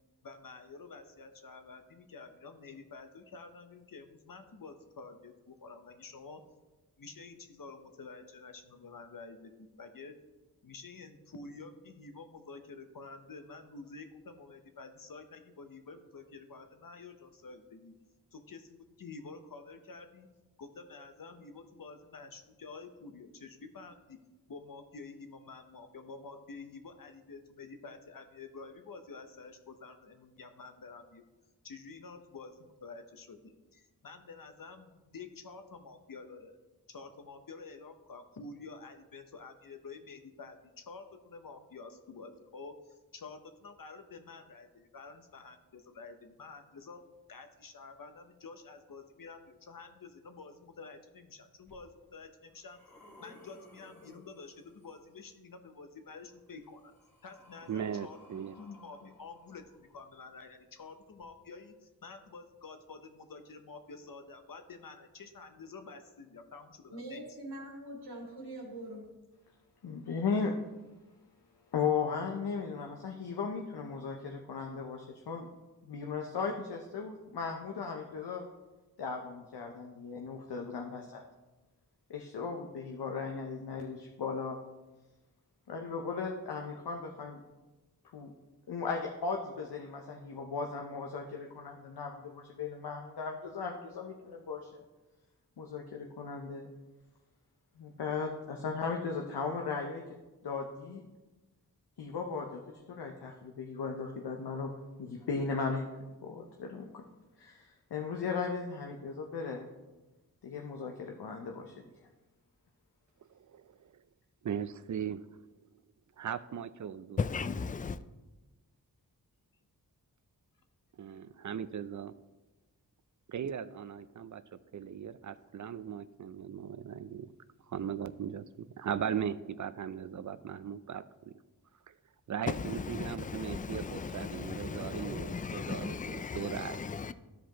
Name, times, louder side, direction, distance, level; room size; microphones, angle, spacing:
voice 1, 0.2-6.4 7.0-10.2 10.6-17.9 18.3-20.3 20.6-24.2 24.5-31.2 31.6-36.6 36.9-47.0 47.3-52.8 53.2-56.9 57.2-67.2, left 4 dB, 60° left, 0.9 m, -49 dB
sound 1, 51.7-51.8 52.3-55.1 56.3-60.2 61.2-61.3, left 2 dB, 5° left, 1.8 m, -58 dB
voice 2, 57.7-58.5 113.3-114.0 114.4-115.4 116.2-117.2 121.0-122.1 123.3-127.4 127.7-131.3 131.9-132.0 132.3-136.8, right 8 dB, 50° right, 0.4 m, -38 dB
voice 3, 66.9-69.0, right 1 dB, 80° right, 2.2 m, -43 dB
voice 4, 69.8-70.5 71.7-75.5 75.8-78.5 79.0-81.2 82.1-84.6 85.7-87.4 88.1-88.3 88.7-94.8 95.6-96.7 97.8-100.0 100.4-101.1 102.0-102.6 102.9-104.7 105.0-105.8 106.2-107.0 107.4-109.7 110.4-111.7, left 5 dB, 85° left, 0.8 m, -37 dB
voice 5, 117.2-118.0 132.5-137.1, left 5 dB, 20° left, 0.3 m, -36 dB
13.0 x 5.0 x 3.0 m
cardioid pair, 55°, 38 cm